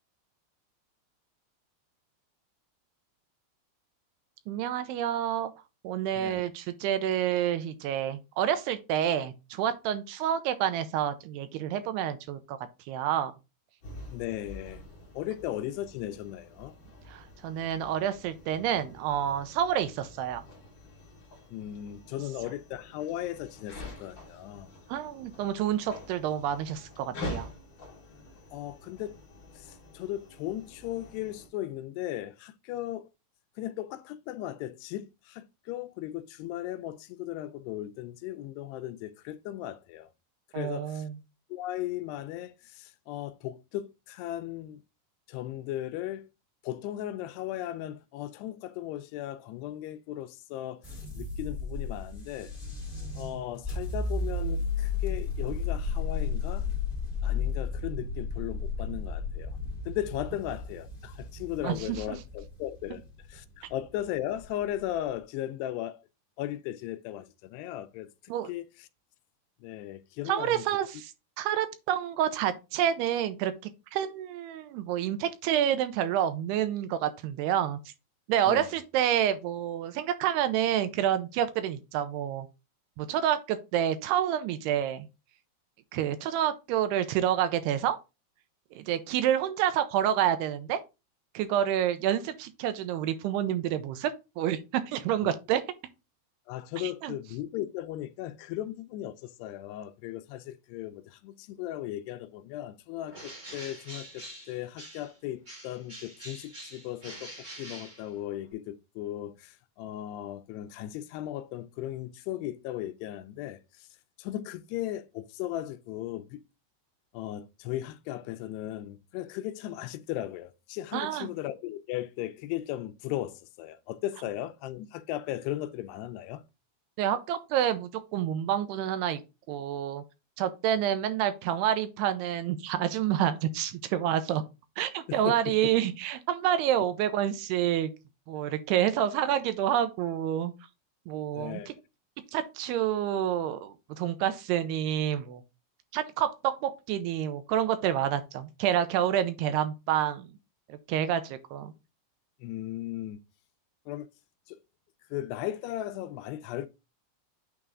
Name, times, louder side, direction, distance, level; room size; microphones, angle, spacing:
voice 1, 4.5-5.5 5.8-12.6 12.9-13.3 17.1-20.4 24.9-27.5 40.5-41.2 61.6-62.2 68.3-68.5 70.3-77.8 78.3-82.5 83.0-85.1 85.9-88.0 88.7-90.8 91.3-95.6 96.8-97.1 120.9-121.3 127.0-129.2 129.5-130.0 130.4-134.4 134.8-137.9 138.3-140.5 141.1-141.7 142.3-145.4 145.9-150.4 150.7-151.7, right 10 dB, 80° right, 2.8 m, -28 dB
sound 1, 13.8-31.5, left 1 dB, 65° left, 1.1 m, -46 dB
voice 2, 14.1-14.8 15.1-16.7 21.5-24.7 28.5-29.2 29.5-33.1 33.6-40.1 40.5-41.1 41.5-44.8 45.3-46.3 46.6-52.5 53.2-56.7 57.2-59.6 59.9-63.0 63.3-66.0 66.4-68.7 69.6-70.6 78.5-78.7 95.2-95.3 96.5-113.9 114.2-116.4 117.1-126.4 135.1-135.5 141.3-141.7 152.4-153.2 153.9-154.1 154.5-154.6 155.1-156.7, left 13 dB, 85° left, 2.7 m, -37 dB
sound 2, 50.8-65.0, left 4 dB, 20° left, 1.6 m, -34 dB
Bird, 103.1-105.2 105.4-108.5, right 1 dB, 45° right, 0.6 m, -45 dB
8.9 x 3.9 x 3.6 m
omnidirectional pair, 4.8 m